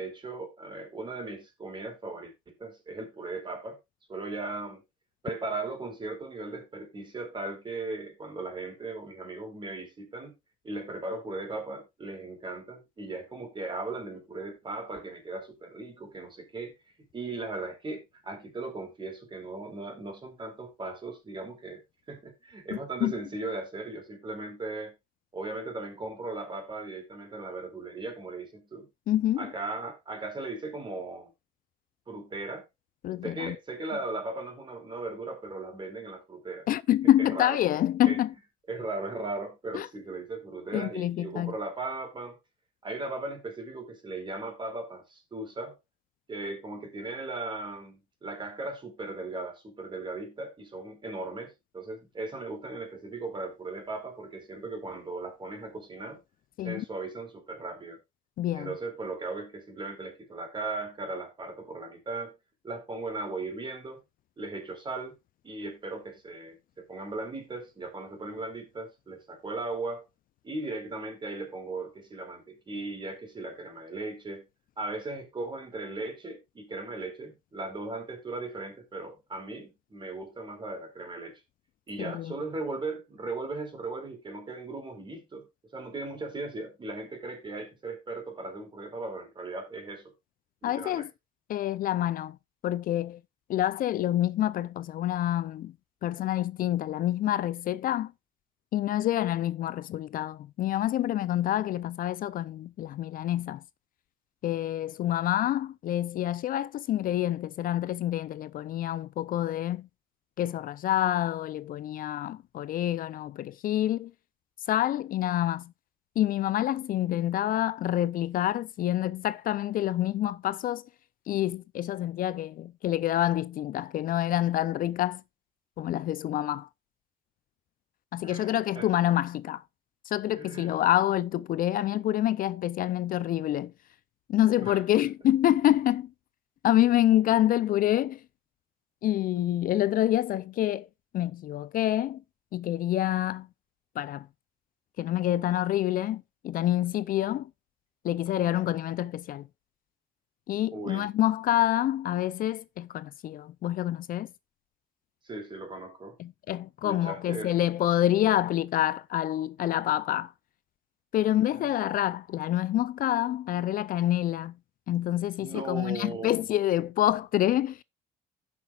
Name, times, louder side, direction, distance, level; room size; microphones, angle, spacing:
voice 1, 0.0-3.8 4.1-4.8 5.2-10.4 10.6-16.8 17.1-21.8 22.1-24.9 25.3-28.9 29.4-31.3 32.1-32.6 33.2-36.7 37.2-37.6 38.1-38.2 38.7-42.4 42.8-45.8 46.3-56.2 56.6-58.0 58.5-62.4 62.6-64.0 64.4-65.2 65.4-70.0 70.4-74.5 74.8-81.4 81.9-85.5 85.7-90.1 90.6-91.1 128.2-128.9 130.4-130.7 134.6-134.8 150.7-151.1 155.2-156.2 156.8-157.5 161.3-161.7 165.4-166.5, right 2 dB, 30° right, 4.2 m, -37 dB
voice 2, 29.1-29.5 33.0-33.6 36.7-38.3 39.7-39.9 40.7-41.5 56.6-56.8 58.4-58.7 82.0-82.3 90.6-91.1 91.5-92.4 92.6-93.2 93.5-95.7 96.0-98.1 98.7-103.6 104.4-109.9 110.4-114.1 114.7-115.7 116.2-120.8 121.3-125.2 125.8-126.7 128.1-129.6 130.1-133.7 134.3-136.1 136.6-138.2 139.0-140.9 141.1-142.2 142.5-143.5 144.0-144.3 145.0-147.5 148.0-149.5 150.5-154.3 156.2-160.3 161.1-164.5 164.9-167.8, left 13 dB, 55° left, 0.5 m, -27 dB
16.5 x 5.9 x 2.4 m
cardioid pair, 110°, 17 cm